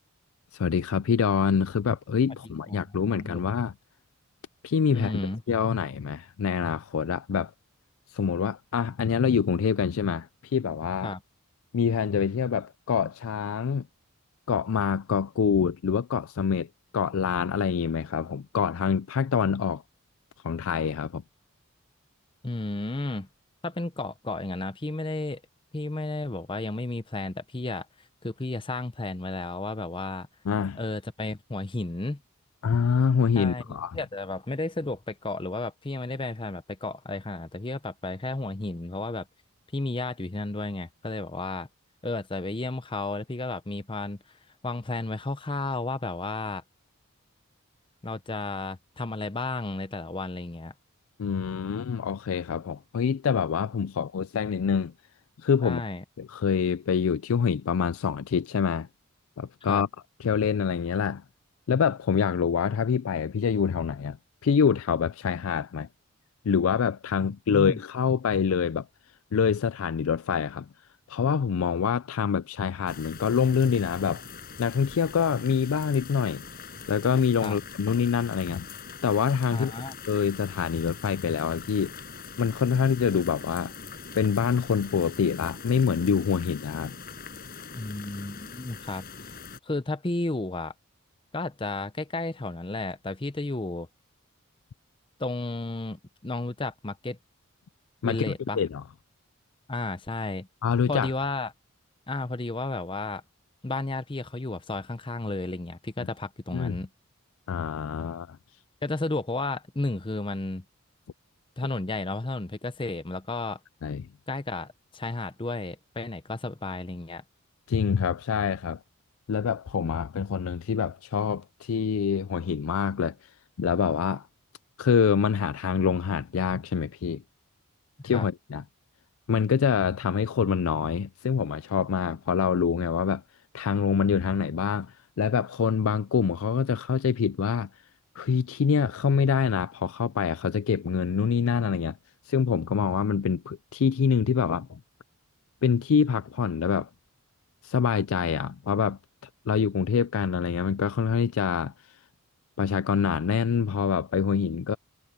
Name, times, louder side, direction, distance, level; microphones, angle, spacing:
voice 1, 0.5-3.7 4.6-5.1 5.5-7.5 8.1-11.1 11.7-13.9 14.5-16.7 16.9-19.8 20.4-21.2 30.5-30.8 32.6-34.0 51.2-54.9 55.4-55.8 56.2-58.9 59.4-59.9 60.2-61.2 61.7-64.2 64.4-65.9 66.4-68.9 69.3-70.7 71.1-74.2 74.6-76.4 76.9-78.7 79.0-79.7 80.1-81.9 82.4-83.7 84.2-87.0 98.0-98.2 98.5-98.8 100.6-101.1 106.5-106.8 107.5-108.4 113.8-114.1 117.7-118.8 119.3-124.3 124.8-127.2 128.0-128.6 129.3-133.2 133.5-137.8 138.2-142.0 142.2-144.8 145.6-146.9 147.6-152.0 152.6-154.8, left 6 dB, 75° left, 0.4 m, -26 dB
voice 2, 3.1-3.4 4.9-5.4 11.0-11.2 22.4-23.3 23.6-25.4 25.7-27.9 28.2-30.3 30.8-32.2 33.4-39.3 39.7-41.7 42.0-44.2 44.6-46.6 48.0-50.7 55.6-56.0 59.7-59.8 67.2-67.8 77.4-77.6 79.5-80.0 87.7-89.4 89.6-90.7 91.3-93.9 95.2-97.2 98.0-98.6 99.7-100.5 100.9-101.5 102.1-103.2 103.6-106.9 108.8-110.6 111.6-113.6 114.3-117.2 128.0-128.3, left 2 dB, 25° left, 0.7 m, -32 dB
sound 1, 72.9-89.6, left 5 dB, 45° left, 5.7 m, -43 dB
head